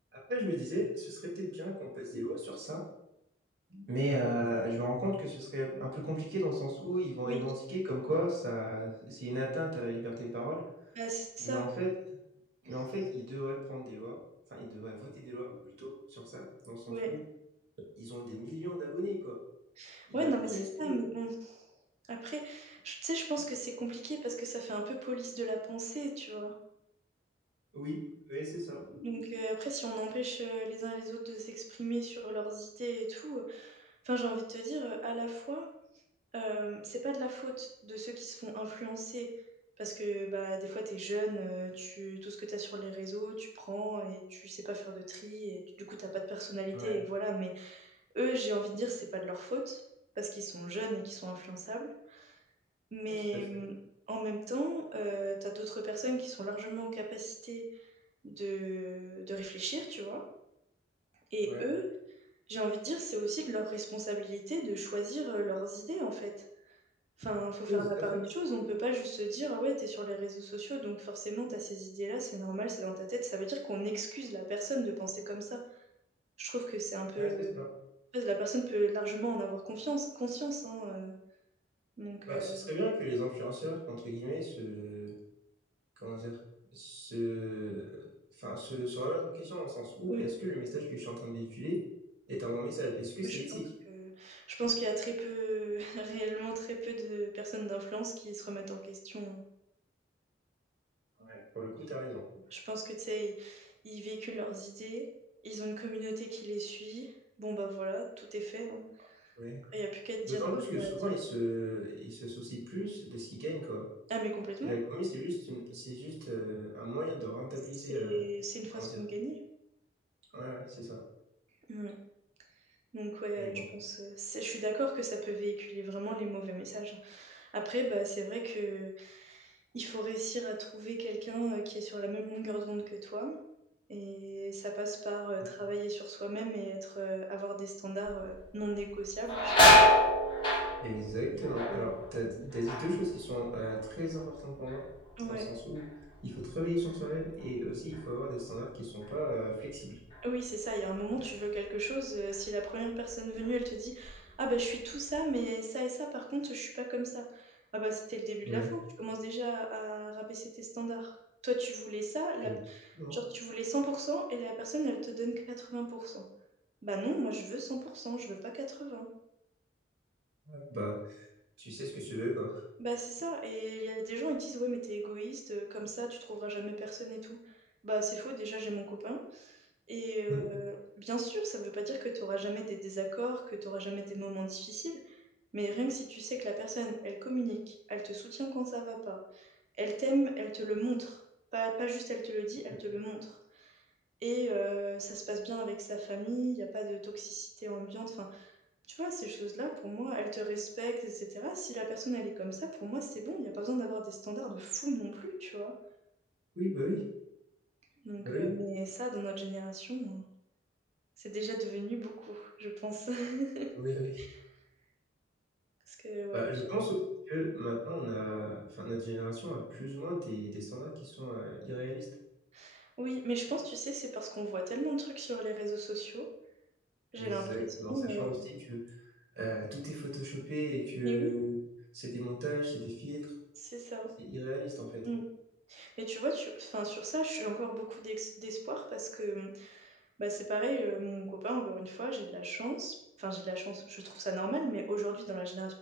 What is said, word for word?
Après, je me disais, ce serait peut-être bien qu'on fasse des lois sur ça, mais heu, je me rends compte que ce serait un peu compliqué dans le sens où ils vont Oui, revendiquer comme quoi ça c'est une atteinte à la liberté de parole, bah, c'est mais ça. en fait mais en fait, ils devraient prendre des lois, enfin, ils devraient voter des lois plutôt sur ça, dans le sens Ouais. où ils ont des millions d'abonnés, quoi. Ils Ouais, doivent non, mais tout c'est ça, mais laisser. bon, après, j tu sais, je pense que c'est compliqué parce que ça fait un peu police de la pensée, tu vois? Oui, oui, c'est ça. Donc heu, après si on empêche, heu, les uns les autres de s'exprimer sur leurs idées et tout, heu, enfin, j'ai envie de te dire, heu, à la fois, hem, c'est pas de la faute de ceux qui se font influencer parce que, bah, des fois tu es jeune, heu, tu tout ce que tu as sur les réseaux, tu prends et tu sais pas faire de tri et du coup tu as pas de personnalité et Ouais, voilà, mais eux, j'ai envie de dire, c'est pas de leur faute parce qu'ils sont jeunes et qu'ils sont influençables. ouais, tout à Mais, fait. mmh, en même temps, heu, tu as d'autres personnes qui sont largement en capacité de de réfléchir, tu vois? Et Ouais, eux, j'ai envie de dire, c'est aussi de leur responsabilité de choisir, heu, leurs idées, en fait. Enfin, faut oui, faire la tout à part fait. des choses. On peut pas juste se dire: «Ah ouais, tu es sur les réseaux sociaux, donc forcément tu as ces idées-là, c'est normal, c'est dans ta tête». Ça veut dire qu'on excuse la personne de penser comme ça. Je trouve que c'est un peu Ouais, c'est ça. ouais, la personne peut largement en avoir confiance conscience, hein, heu, donc Bah, heu, ce serait bien que les «influenceurs» entre guillemets se comment dire? Se enfin, se se remettre en question dans le sens où mmh. est-ce que le message que je suis en train de véhiculer est un bon message? Est-ce que Oui, c'est je pense éthique? que je pense qu'il y a très peu réellement très peu de personnes d'influence qui se remettent en question, hein. Ouais, pour le coup, tu as raison. Je pense que, tu sais, ils ils véhiculent leurs idées, ils ont une communauté qui les suit. Bon, bah, voilà, tout est fait, hein. Oui. Après, il y a plus qu'à dire, D'autant plus que heu, souvent dire ils se ils se soucient plus de ce qu'ils gagnent, quoi. ah, mais complètement, L'économie, c'est juste une c'est juste, heu, un moyen de rentabiliser, heu, c'est c'est une comment façon de dire? gagner. Ouais, ouais, c'est ça. Mmh. Donc Mais ouais, je bon, pense, heu, c'est je suis d'accord que ça peut véhiculer vraiment les mauvais messages. Après, bah, c'est vrai qu'il faut réussir à trouver quelqu'un, heu, qui est sur la même longueur d'onde que toi. Et ça passe par, heu, ouais. travailler sur soi-même et être, heu, avoir des standards, heu, non négociables, je pense. Exactement. Alors, tu as d tu as dit deux choses qui sont, heu, très importantes pour moi, dans le Ouais, sens où il faut travailler sur soi-même et aussi il faut avoir des standards qui sont pas, heu, flexibles. oui, c'est ça. Il y a un moment, tu veux quelque chose, heu, si la première personne venue, elle te dit: «Ah bah, je suis tout ça, mais ça et ça, par contre, je suis pas comme ça». Ah bah, c'était le début de la Ouais, fin. Tu commences déjà à rabaisser tes standards. Toi, tu voulais ça, la exactement. genre, tu voulais cent et la personne, elle te donne quatre-vingts. Bah non, moi, je veux cent, je veux pas quatre-vingts. Ouais, bah, tu sais ce que tu veux, quoi. Bah, c'est ça et il y a des gens, ils disent: «Ouais, mais tu es égoïste, heu, comme ça, tu trouveras jamais personne et tout». Bah, c'est faux, déjà, j'ai mon copain et heu, bien sûr, ça veut pas dire que tu auras jamais des désaccords, que tu auras jamais des moments difficiles, mais rien que si tu sais que la personne, elle communique, elle te soutient quand ça va pas, elle t'aime, elle te le montre, pas pas juste elle te le dit, elle te le montre et heu, ça se passe bien avec sa famille, il y a pas de toxicité ambiante, enfin, tu vois, ces choses-là, pour moi, elles te respectent et cetera. Si la personne, elle est comme ça, pour moi, c'est bon. Il y a pas besoin d'avoir des standards de fou non plus, tu vois? Oui, bah, oui. Bah, Donc heu, oui. mais ça, dans notre génération, heu, c'est déjà devenu beaucoup, je pense. Oui, oui. Parce que ouais, Bah, je je pense aussi que maintenant on a enfin notre génération a plus ou moins des des standards qui sont, heu, irréalistes. oui, mais je pense, tu sais, c'est parce qu'on voit tellement de trucs sur les réseaux sociaux, j'ai Exactement, l'impression, sachant heu aussi que, heu, tout est photoshopé et mais oui, que c'est des montages, c'est des filtres, c'est ça. c'est irréaliste, en fait. Mmh. Mais tu vois, tu enfin, sur ça, j'ai encore beaucoup d'ex d'espoir parce que, mmh, bah, c'est pareil, heu, mon copain, encore une fois, j'ai de la chance, enfin, j'ai de la chance, je trouve ça normal, mais aujourd'hui, dans la génération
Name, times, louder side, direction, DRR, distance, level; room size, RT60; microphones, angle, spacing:
voice 1, 0.1-2.8 3.7-10.6 11.4-11.9 12.6-14.2 14.5-17.2 18.0-19.4 20.1-21.0 27.7-28.0 28.3-28.9 46.7-46.9 53.3-53.4 61.4-61.6 67.7-68.2 77.2-77.7 82.3-85.1 86.0-86.4 86.7-88.1 88.4-91.8 92.3-93.6 101.2-102.2 109.4-109.6 110.3-113.9 114.6-118.2 118.7-119.0 120.3-121.0 123.4-123.6 135.4-135.5 140.8-144.9 145.2-145.9 146.2-150.0 158.5-158.7 162.4-162.6 163.0-163.2 170.5-171.3 171.6-172.6 180.3-180.4 206.6-207.0 208.2-208.5 213.7-214.1 216.3-217.0 217.3-222.1 227.1-228.8 229.4-231.6 231.9-233.3 234.3-235.0, equal, 60° right, -3 dB, 0.8 m, -36 dB
voice 2, 11.0-11.6 16.9-17.1 19.8-21.6 22.1-26.5 29.0-35.7 36.3-39.3 39.8-45.6 45.9-49.8 50.2-52.4 52.9-53.7 54.1-57.6 58.2-60.2 61.3-61.8 62.5-66.3 67.2-75.8 76.4-77.6 78.1-81.1 82.0-82.7 90.1-90.2 93.2-93.6 93.9-99.4 102.5-105.1 105.4-107.1 107.4-109.3 109.7-111.1 114.1-114.7 117.9-119.4 121.7-121.9 122.9-133.4 133.9-139.8 141.3-141.4 141.7-142.0 145.2-145.4 150.2-161.1 161.4-166.2 166.8-169.1 172.8-185.2 185.5-189.5 189.8-191.2 191.5-193.8 194.2-198.5 198.9-205.7 208.0-210.2 211.2-213.7 214.2-214.3 215.9-216.4 222.5-226.2 227.1-227.5 227.9-228.4 231.0-231.4 233.6-234.1 235.0-235.2 235.7-245.7, right 2 dB, 35° right, 2 dB, 0.4 m, -37 dB
sound 1, 138.1-138.4 138.8-144.4 144.7-145.3 145.8-148.7 149.0-149.1 150.1-150.3 150.7-151.9 152.3-152.5 153.1-153.7 154.0-155.2, left 1 dB, 25° left, 0.6 m, -28 dB
3.6 x 2.1 x 2.8 m, 0.81 s
head